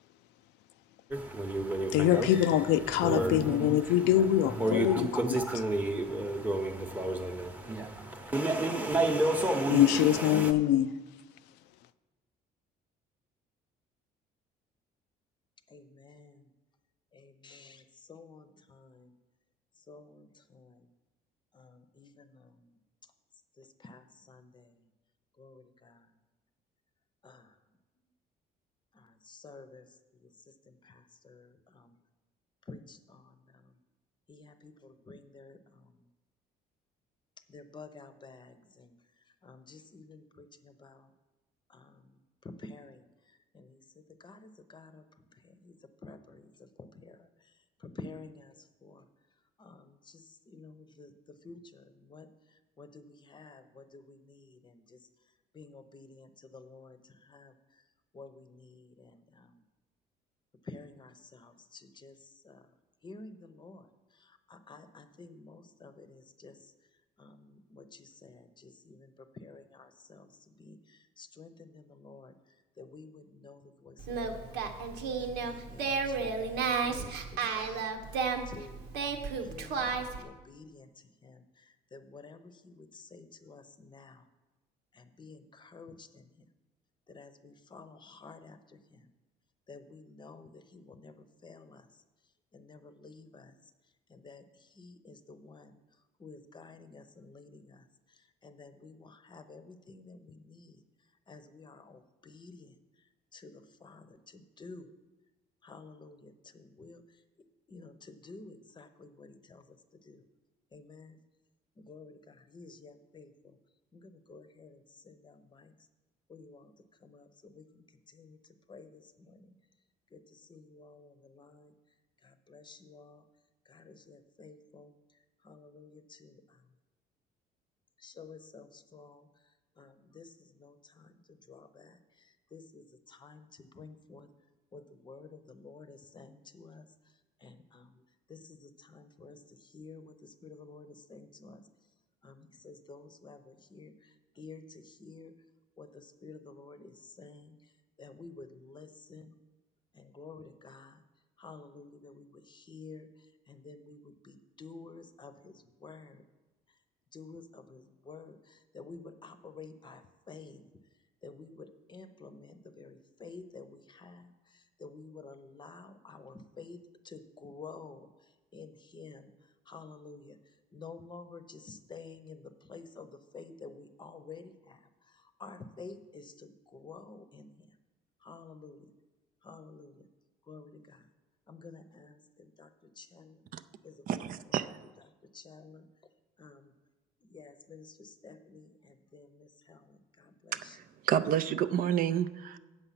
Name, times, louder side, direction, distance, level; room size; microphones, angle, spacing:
sound 1, 1.1-10.5, right 2 dB, 10° right, 0.9 m, -31 dB
voice 1, 1.9-5.4 9.7-10.9, left 12 dB, 90° left, 0.4 m, -24 dB
voice 2, 15.7-16.4 17.1-17.8 18.1-19.1 19.9-20.8 21.5-22.5 23.6-24.7 25.4-26.0 27.2-27.5 28.9-29.9 30.2-30.3 30.8-31.9 32.7-33.3 34.3-35.6 37.5-38.9 39.4-41.1 41.7-42.0 42.4-43.0 43.5-43.8 44.2-45.0 45.4-45.7 46.0-47.2 47.8-48.5 48.8-49.0 49.6-51.1 51.4-52.3 52.8-55.0 55.5-57.0 57.3-57.5 58.1-59.5 60.7-62.1 62.4-62.6 63.0-63.9 64.5-66.6 67.2-69.1 69.4-70.3 70.6-70.8 71.2-72.3 72.8-74.7 75.2-77.9 78.5-78.9 79.4-80.9 81.2-81.4 81.9-84.2 84.9-86.2 87.1-89.0 89.7-91.8 92.5-93.5 94.1-94.4 94.8-95.7 96.2-97.8 98.4-100.8 101.3-102.7 103.3-104.9 105.6-107.0 107.7-109.6 110.1-110.2 110.7-111.2 111.8-113.3 113.9-114.8 115.0-115.7 116.3-116.7 117.0-117.6 118.1-118.4 118.7-119.5 120.1-120.2 120.5-121.7 122.5-123.2 123.7-124.9 125.4-126.3 128.0-129.3 129.8-130.3 130.6-131.1 131.5-132.0 132.5-134.3 134.7-136.9 137.4-137.9 138.3-139.4 139.7-140.1 140.4-141.6 142.2-143.9 144.4-145.3 145.8-147.6 148.0-149.3 149.9-151.0 151.4-153.1 153.5-156.2 157.1-160.0 160.3-160.6 161.2-164.3 164.8-166.8 167.0-168.1 168.5-169.3 169.7-170.4 170.7-173.1 173.3-174.8 175.4-177.5 178.2-178.8 179.4-179.9 180.5-181.0 181.5-182.7 183.0-183.4 183.8-184.3 185.3-185.9 186.4-186.7 187.3-189.8 190.2-190.7, left 4 dB, 25° left, 0.7 m, -51 dB
Singing, 74.0-80.2, right 5 dB, 85° right, 1.0 m, -33 dB
voice 3, 184.1-184.7 190.5-192.6, right 9 dB, 55° right, 0.5 m, -30 dB
8.2 x 7.7 x 5.8 m
cardioid pair, 110°, 17 cm